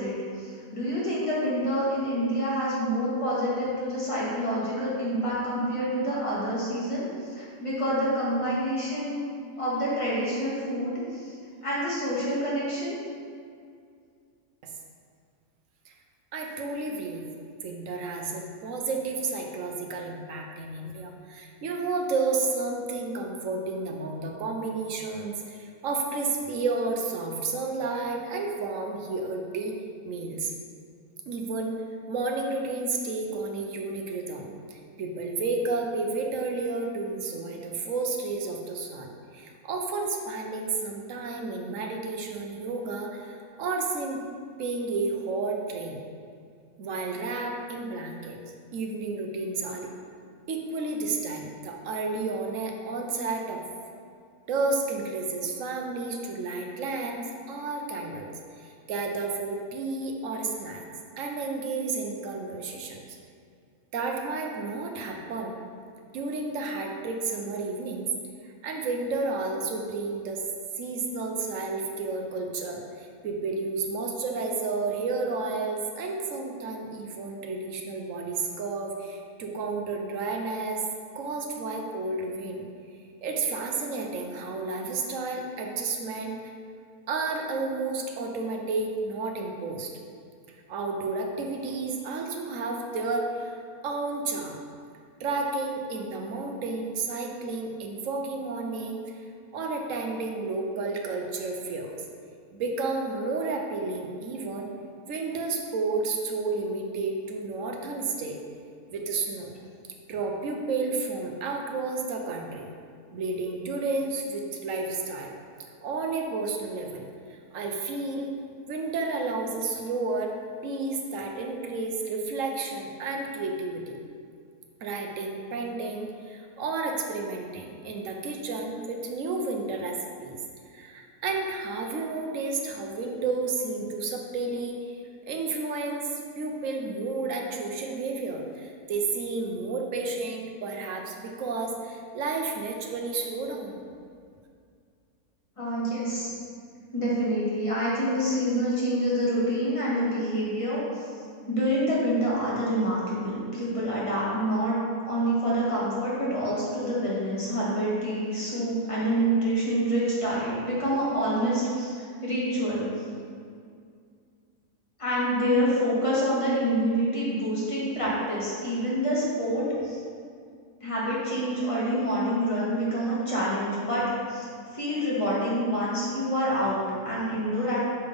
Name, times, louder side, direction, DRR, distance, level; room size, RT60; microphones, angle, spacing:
voice 1, 0.0-9.3 9.6-11.3 11.6-13.0 145.6-146.3 146.9-151.1 151.5-154.8 155.1-162.9 165.0-170.0 170.8-177.8, equal, 20° left, -7 dB, 1.7 m, -27 dB
voice 2, 16.3-17.2 17.6-29.8 30.0-30.5 31.3-31.8 32.1-44.2 44.6-46.0 46.8-48.4 48.7-49.9 50.5-53.6 54.5-57.2 57.5-58.3 58.6-60.8 61.2-63.2 63.9-65.6 66.1-68.1 68.4-70.4 70.8-80.8 81.1-82.6 83.2-86.4 87.1-89.9 90.7-94.6 95.2-99.0 99.5-102.0 102.5-104.7 105.1-108.4 108.9-109.5 110.1-112.7 113.1-115.3 115.8-118.3 118.7-120.3 120.6-124.0 124.8-130.4 130.7-135.0 135.3-143.8, right 3 dB, 65° right, 2 dB, 1.1 m, -31 dB
7.0 x 3.6 x 5.1 m, 2.2 s
omnidirectional pair, 1.6 m